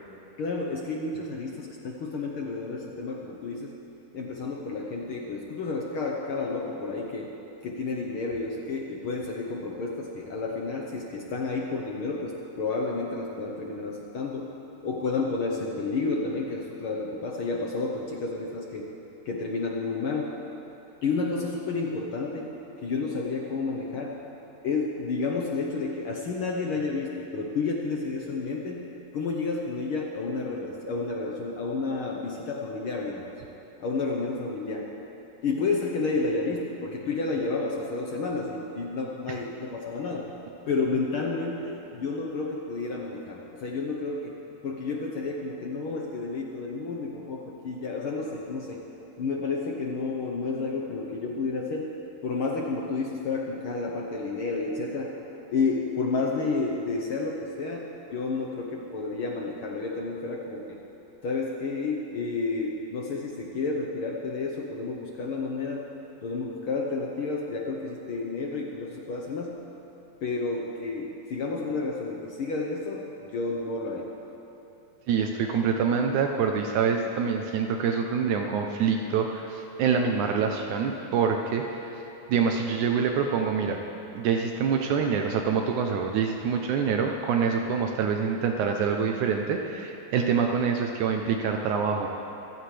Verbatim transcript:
Claro, es que hay muchas aristas que están justamente alrededor de ese tema, como tú dices, empezando por la gente, pues tú sabes, cada, cada loco por ahí que, que tiene dinero y no sé qué, y pueden salir con propuestas que a la final, si es que están ahí por dinero, pues probablemente las puedan terminar aceptando, o puedan ponerse en peligro también, que es claro, lo que pasa, ya ha pasado con chicas de letras que, que terminan muy mal. Y una cosa súper importante que yo no sabía cómo manejar es, digamos, el hecho de que así nadie la haya visto, pero tú ya tienes eso en mente, ¿cómo llegas con ella a una, a una relación, a una visita familiar, digamos, a una reunión familiar? Y puede ser que nadie la haya visto, porque tú ya la llevabas hace dos semanas y, y no, nadie, no pasaba nada. Pero mentalmente yo no creo que pudiera manejar. O sea, yo no creo que, porque yo pensaría como que no, es que de ley todo el mundo y poco aquí ya, o sea, no sé, no sé. Me parece que no, no es algo que lo que yo pudiera hacer, por más de como tú dices, fuera con cada parte del dinero, etcétera. Eh, por más de, de ser lo que sea, yo no creo que podría manejarlo. Yo también fuera como que, ¿sabes qué? Eh, no sé si se quiere retirarte de eso, podemos buscar la manera, podemos buscar alternativas, ya creo que existe dinero y que no se puede hacer más, pero que sigamos una razón, que sigas eso, yo no lo haré. Sí, estoy completamente de acuerdo y sabes, también siento que eso tendría un conflicto en la misma relación porque, digamos, si yo llego y le propongo, mira, ya hiciste mucho dinero, o sea, tomo tu consejo, ya hiciste mucho dinero, con eso podemos tal vez intentar hacer algo diferente. El tema con eso es que va a implicar trabajo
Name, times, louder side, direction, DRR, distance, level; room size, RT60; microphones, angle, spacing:
voice 1, 0.4-3.7 4.1-7.3 7.6-14.5 14.8-18.9 19.2-20.3 21.0-22.5 22.8-24.2 24.6-28.8 29.1-33.3 33.8-34.9 35.4-40.3 40.7-44.4 44.6-48.8 49.2-51.9 52.2-55.1 55.5-60.8 61.2-65.8 66.2-69.5 70.2-74.1, left 3 dB, 70° left, -1 dB, 1.3 m, -31 dB
voice 2, 75.1-81.9 82.3-83.8 84.1-92.2, right 6 dB, 75° right, 3 dB, 2.1 m, -26 dB
24.5 x 15.0 x 3.3 m, 3.0 s
omnidirectional pair, 3.8 m